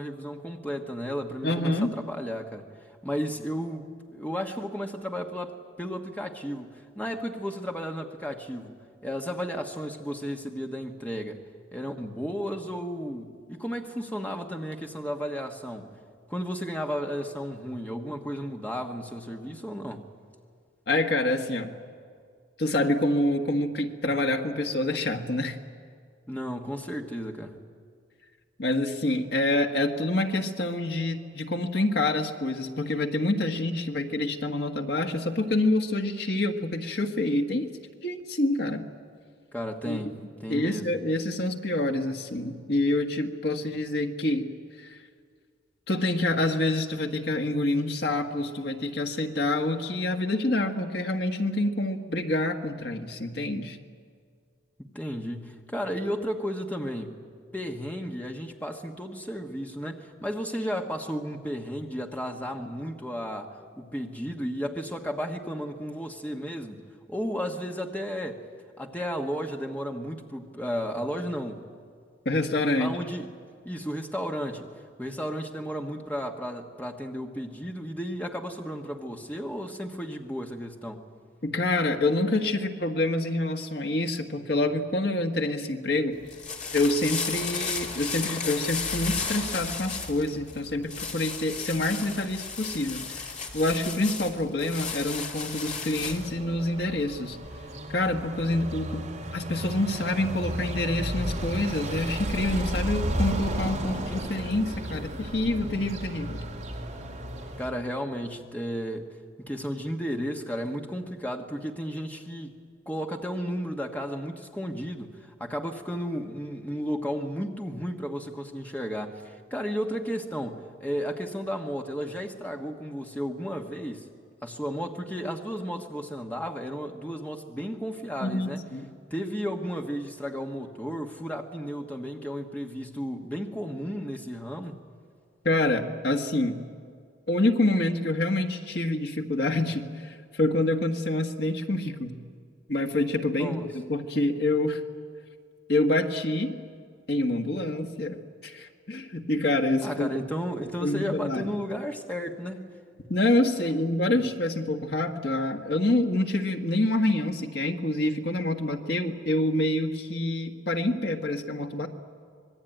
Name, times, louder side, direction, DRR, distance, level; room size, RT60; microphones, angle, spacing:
voice 1, 0.0-2.6 3.0-8.7 9.0-11.4 11.7-15.9 16.3-20.1 26.3-27.6 39.5-40.9 54.8-57.2 57.5-66.8 67.1-68.4 68.8-71.6 72.8-73.3 73.6-81.0 107.6-109.1 109.4-112.5 112.8-115.1 115.4-124.1 124.4-128.6 129.1-134.7 143.4-143.7 149.8-152.6, equal, 10° left, 2 dB, 1.4 m, -33 dB
voice 2, 1.4-1.9 20.9-21.7 22.6-25.6 28.6-37.7 38.0-38.8 39.8-40.0 40.5-44.5 44.8-45.0 45.9-53.8 72.2-73.0 81.4-86.1 86.7-93.0 93.5-97.4 97.9-99.0 99.3-106.4 128.2-128.9 135.4-136.6 137.3-142.2 142.7-144.8 145.7-146.5 147.1-150.1 150.8-151.5 153.1-161.9, left 2 dB, 55° left, 4 dB, 1.5 m, -27 dB
sound 1, 86.1-96.3, left 4 dB, 40° left, 2.8 m, -34 dB
sound 2, 96.0-107.7, right 1 dB, 40° right, 3.9 m, -33 dB
26.0 x 21.0 x 9.1 m, 2.1 s
head